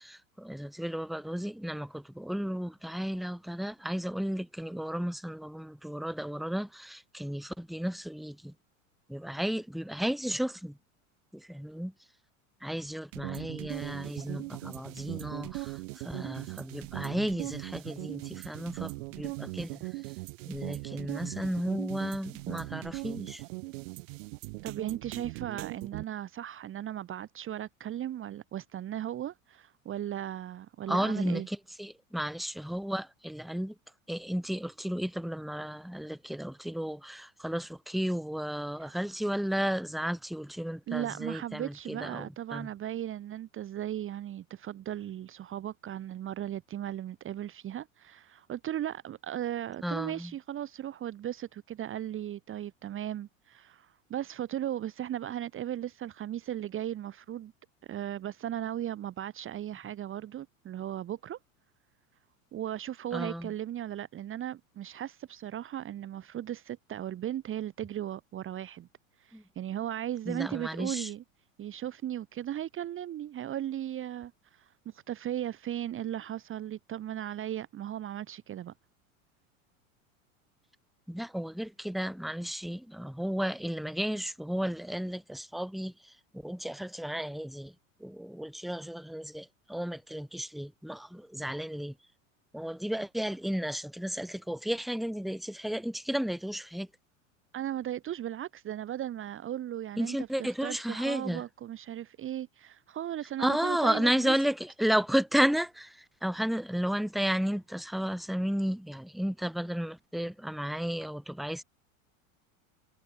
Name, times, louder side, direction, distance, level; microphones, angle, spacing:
voice 1, 0.0-8.5 9.1-10.8 11.3-11.9 12.6-19.9 20.5-23.4 30.9-33.8 34.1-42.7 49.8-50.3 63.1-63.5 69.3-69.4 70.3-71.1 81.1-87.7 88.0-91.9 92.5-96.9 100.0-101.4 103.4-111.6, equal, ahead, 1.7 m, -33 dB
sound 1, 13.1-26.0, right 26 dB, 60° right, 2.9 m, -40 dB
voice 2, 24.6-31.5 38.8-39.0 40.9-57.5 57.8-61.4 62.5-68.9 69.2-71.2 71.6-78.7 97.5-104.4, right 11 dB, 30° right, 1.3 m, -37 dB
hypercardioid pair, 100°, 41 cm